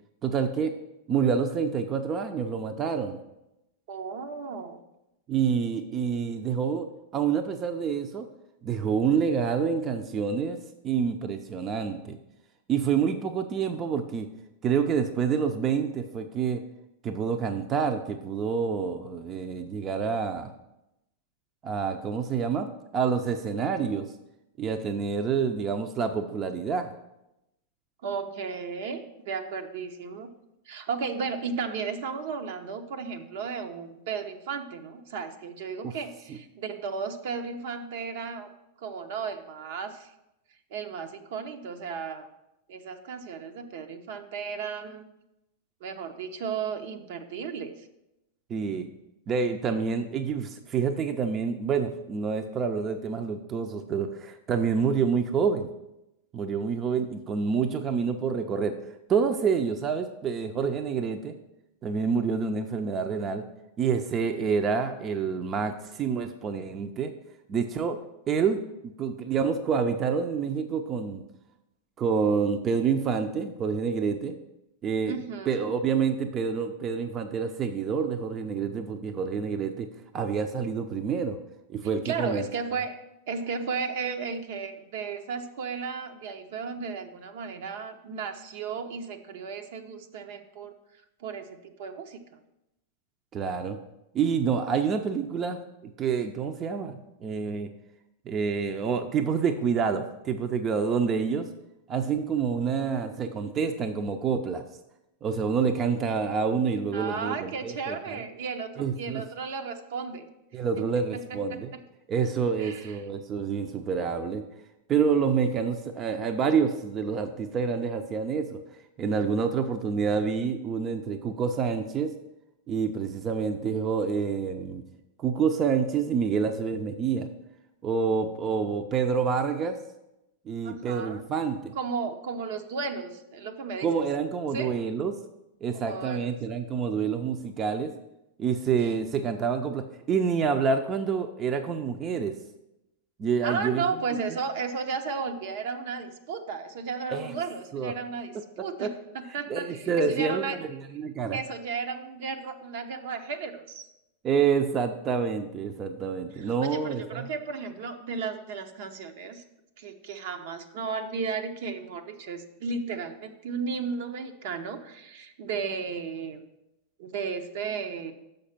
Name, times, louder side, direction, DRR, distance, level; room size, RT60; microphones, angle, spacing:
voice 1, 0.2-0.7 1.1-3.2 5.3-6.9 7.1-8.3 8.6-10.6 10.8-12.2 12.7-14.3 14.6-16.6 17.0-20.5 21.6-22.7 22.9-24.1 24.6-26.9 35.8-35.9 36.3-36.4 48.5-48.9 49.3-55.7 56.3-61.3 61.8-63.5 63.8-67.1 67.5-68.0 68.3-68.6 69.0-71.2 72.0-74.3 74.8-75.2 75.5-79.9 80.1-81.4 81.7-82.4 93.3-93.8 94.1-97.7 98.3-101.5 101.9-104.6 105.2-108.2 108.8-109.2 110.5-111.7 112.1-114.4 114.9-118.6 119.0-122.1 122.7-124.8 125.2-127.3 127.8-129.8 130.5-131.7 133.8-135.1 135.6-137.9 138.4-142.3 143.2-143.8 147.1-147.3 147.7-147.9 148.6-148.9 149.5-150.6 150.9-151.4 154.2-157.3, right 6 dB, 30° right, 7 dB, 0.6 m, -27 dB
voice 2, 3.9-4.8 28.0-30.3 30.7-38.5 38.8-40.1 40.7-42.3 42.7-45.1 45.8-47.9 75.1-75.7 82.0-83.0 83.3-90.7 91.2-92.4 106.9-110.3 110.8-110.9 111.1-111.6 112.6-113.0 130.6-131.2 131.8-134.0 134.5-134.7 135.7-136.3 143.4-150.6 151.3-153.8 156.4-159.4 159.8-166.4 167.0-168.1, right 5 dB, 65° right, 6 dB, 0.8 m, -34 dB
6.5 x 5.3 x 5.8 m, 0.90 s
hypercardioid pair, 100°, 0 cm